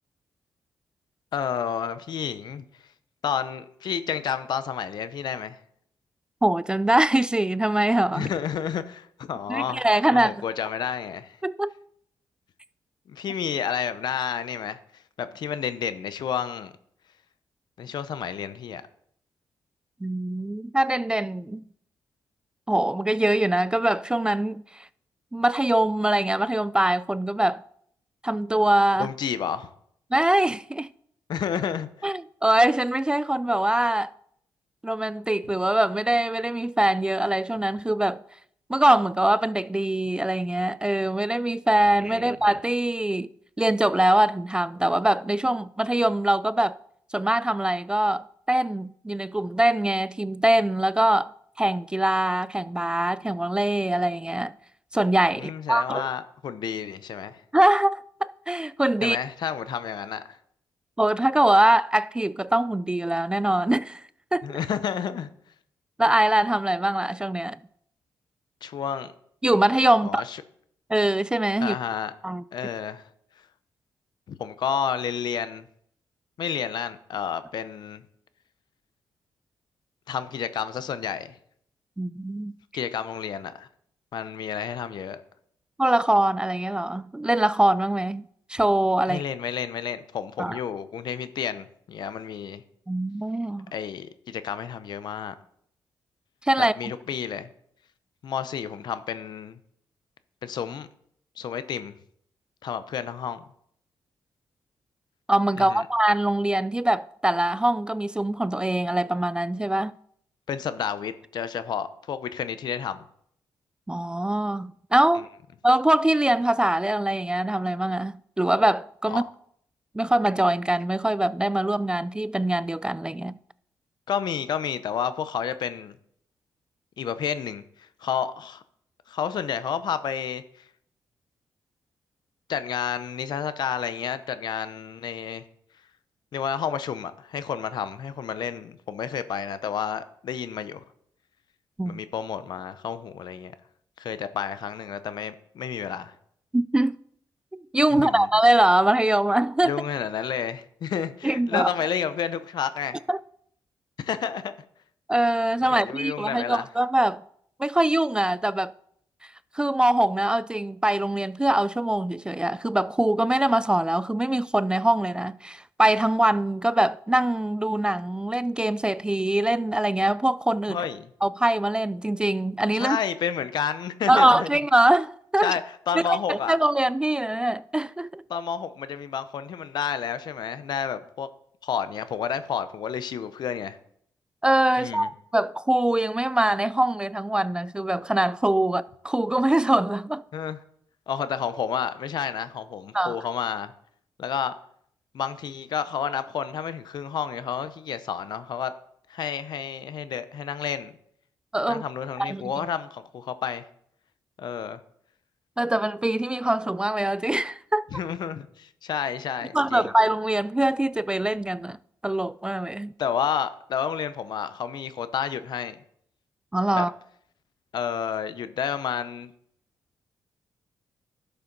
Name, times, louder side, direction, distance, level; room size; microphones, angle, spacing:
voice 1, 1.3-2.6 3.2-5.6 8.1-9.8 10.1-11.4 13.1-16.7 17.8-18.8 29.0-29.7 31.3-31.9 42.2-42.3 55.4-57.4 59.0-60.4 64.4-65.3 68.6-69.1 70.0-70.4 71.6-72.1 72.5-73.1 74.3-75.7 76.4-78.0 80.1-81.4 82.7-83.7 84.1-85.2 89.1-92.6 93.7-95.3 96.6-97.5 98.2-99.6 100.4-100.9 101.4-102.0 102.6-103.4 105.6-105.8 110.5-113.0 119.1-119.2 124.1-126.0 127.0-128.6 129.1-130.4 132.5-135.4 136.3-140.8 141.8-143.5 144.0-146.1 147.9-148.3 149.6-153.0 154.0-154.5 155.7-156.6 170.7-171.1 172.7-174.5 175.4-176.5 178.3-181.3 181.6-183.8 184.8-185.1 190.3-190.6 191.1-193.7 194.2-194.5 195.1-198.7 199.1-200.9 201.7-203.6 204.4-204.8 207.9-209.9 213.0-215.8 216.7-216.9 217.7-219.3, left 8 dB, 70° left, 0.7 m, -30 dB
voice 2, 6.4-8.3 9.5-10.3 11.4-11.7 20.0-21.6 22.7-24.6 25.3-27.6 28.2-29.1 30.1-30.9 32.0-34.1 34.8-38.2 38.7-43.3 43.6-46.8 47.1-51.3 51.6-54.5 54.9-56.1 57.5-59.2 61.0-64.0 64.3-64.6 66.0-67.6 69.4-70.2 70.9-71.8 72.2-72.4 82.0-82.5 85.8-88.2 88.5-89.2 90.4-90.6 92.9-93.7 96.4-96.7 105.3-109.9 113.9-115.3 115.6-119.2 119.9-123.3 141.8-142.0 146.5-147.0 147.7-149.7 151.2-151.7 153.1-153.2 155.1-157.2 157.6-158.7 159.5-170.8 171.2-173.0 174.1-175.5 176.3-178.2 184.4-190.2 192.9-193.2 201.5-201.8 202.2-202.4 205.6-207.9 209.5-211.8 212.0-212.9 216.5-216.9, right 1 dB, 10° right, 0.3 m, -23 dB
12.0 x 6.8 x 4.0 m
cardioid pair, 75°, 8 cm